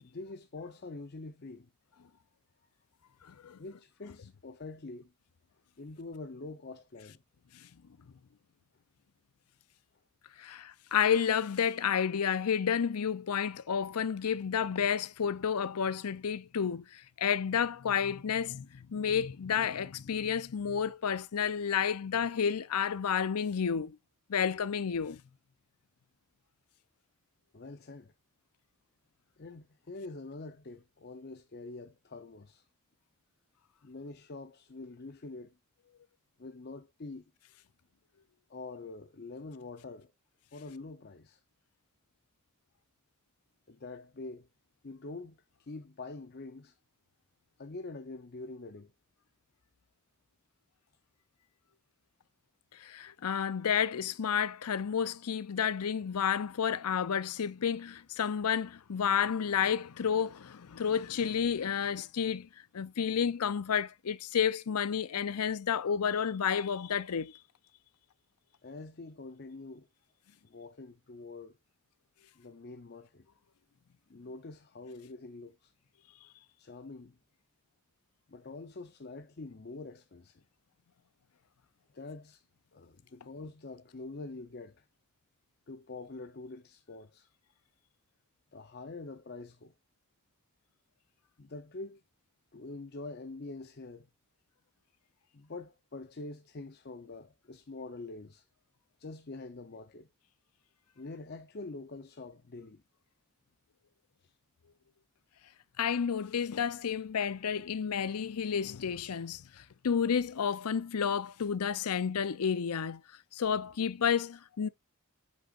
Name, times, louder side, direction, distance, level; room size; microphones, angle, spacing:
voice 1, 0.0-1.7 2.6-2.7 3.6-5.1 5.8-7.2 10.4-10.6 27.5-28.1 29.4-32.6 33.8-35.6 36.4-37.2 38.5-40.1 40.5-41.4 43.7-44.5 44.8-46.7 47.6-48.9 68.6-69.9 70.4-71.6 72.4-73.3 74.1-75.7 76.6-77.2 78.3-80.4 81.9-82.4 82.7-84.8 85.7-87.3 88.5-89.7 91.4-92.0 92.5-94.1 95.3-98.4 99.0-100.1 101.0-102.8 104.2-104.3, left 3 dB, 45° left, 0.6 m, -45 dB
voice 2, 3.2-3.6 7.5-7.6 10.4-24.0 24.3-25.2 52.8-62.5 62.7-67.3 105.8-113.0 113.3-114.7, left 7 dB, 85° left, 0.5 m, -31 dB
8.1 x 6.2 x 2.4 m
head